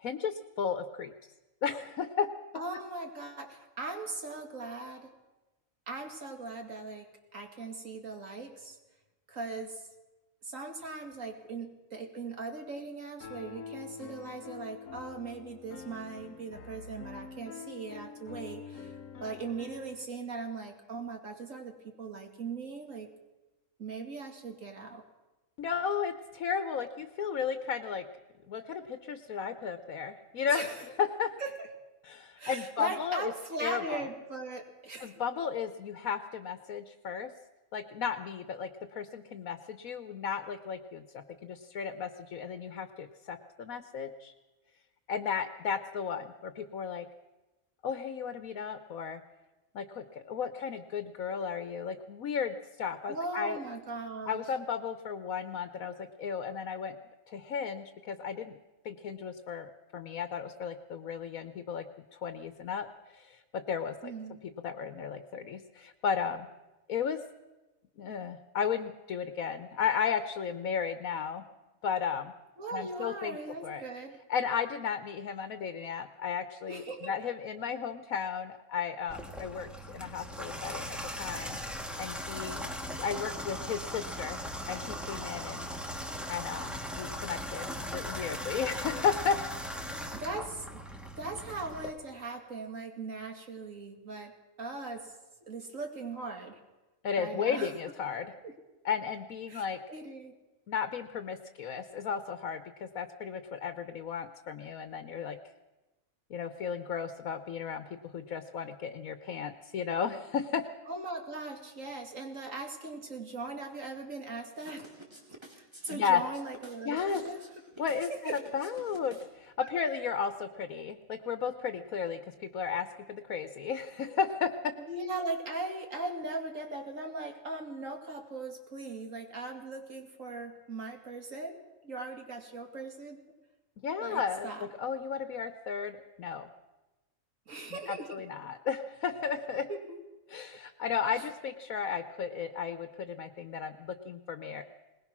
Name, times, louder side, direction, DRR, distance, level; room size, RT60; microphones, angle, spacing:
voice 1, 0.0-1.1 1.6-2.3 25.6-28.1 28.5-31.3 32.0-33.3 33.6-34.1 35.0-37.3 37.7-44.3 45.1-47.1 47.8-49.2 49.7-53.6 54.3-57.0 57.3-58.6 58.8-61.8 62.1-64.1 64.6-66.5 66.9-67.2 68.0-71.5 71.8-72.3 72.7-73.4 73.6-73.8 74.3-82.6 83.0-84.4 84.7-85.7 86.3-89.4 97.0-98.3 98.8-99.8 100.7-105.4 106.3-110.7 115.9-116.2 116.8-117.2 117.8-124.7 133.8-136.5 137.7-139.7 140.3-144.6, left 7 dB, 85° left, 9 dB, 1.4 m, -34 dB
voice 2, 2.5-5.1 5.9-8.8 9.3-9.8 10.4-19.0 19.2-23.1 23.8-25.0 30.5-30.8 31.4-31.7 32.4-35.2 53.0-54.4 64.0-64.4 72.6-74.2 76.7-77.1 90.1-90.8 91.2-94.3 94.6-95.1 95.5-96.6 97.2-97.7 98.4-98.6 99.5-100.3 110.9-114.9 115.6-117.4 118.2-118.4 124.9-131.6 131.8-133.2 134.0-134.7 137.5-138.1 139.7-139.8 141.2-141.3, right 3 dB, 70° right, 3 dB, 2.8 m, -39 dB
Piano, 13.2-20.0, left 5 dB, 70° left, 1.4 m, -46 dB
Water tap faucet / Bathtub (filling or washing), 79.1-91.9, equal, ahead, 1.7 m, -39 dB
sound 1, 114.5-119.5, right 1 dB, 20° right, 3.2 m, -50 dB
21.5 x 20.0 x 6.1 m, 1.1 s
omnidirectional pair, 1.4 m